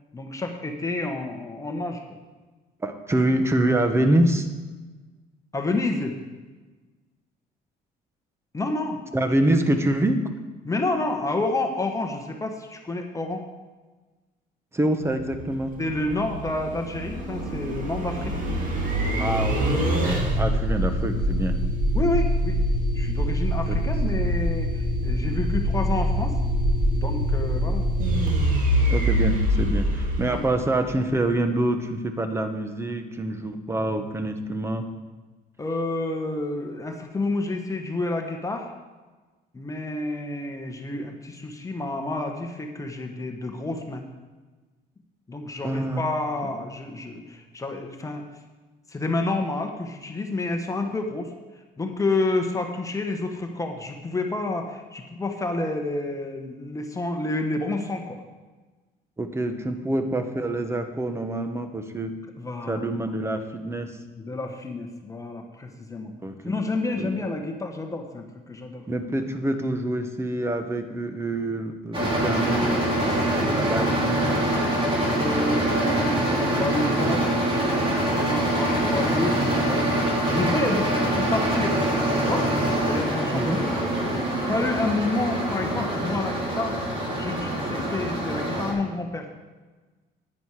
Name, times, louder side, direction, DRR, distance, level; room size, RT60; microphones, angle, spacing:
voice 1, 0.1-2.0 5.5-6.1 8.5-9.0 10.6-13.4 15.8-18.4 21.9-22.6 22.9-26.4 26.9-27.9 30.3-30.4 35.6-38.7 39.5-44.0 45.3-48.2 48.9-51.3 51.8-58.2 62.4-62.8 64.2-66.1 66.4-68.8 75.1-77.7 78.0-81.8 82.2-82.5 82.8-84.2 84.5-86.8 87.1-89.3, left 2 dB, 20° left, 3 dB, 1.2 m, -29 dB
voice 2, 2.8-4.5 9.1-10.2 14.7-15.7 19.2-21.6 23.7-23.8 28.9-34.9 45.6-46.1 46.4-46.5 59.2-62.1 62.7-64.0 66.2-66.5 67.0-67.2 68.9-72.8 73.4-74.3 83.3-83.6, right 1 dB, 15° right, 7 dB, 1.1 m, -26 dB
sound 1, 15.0-31.0, equal, 50° right, 2.2 m, -24 dB
sound 2, 71.9-88.7, right 1 dB, 30° right, 3.4 m, -24 dB
10.0 x 9.9 x 4.9 m, 1.3 s
cardioid pair, 110°, 17 cm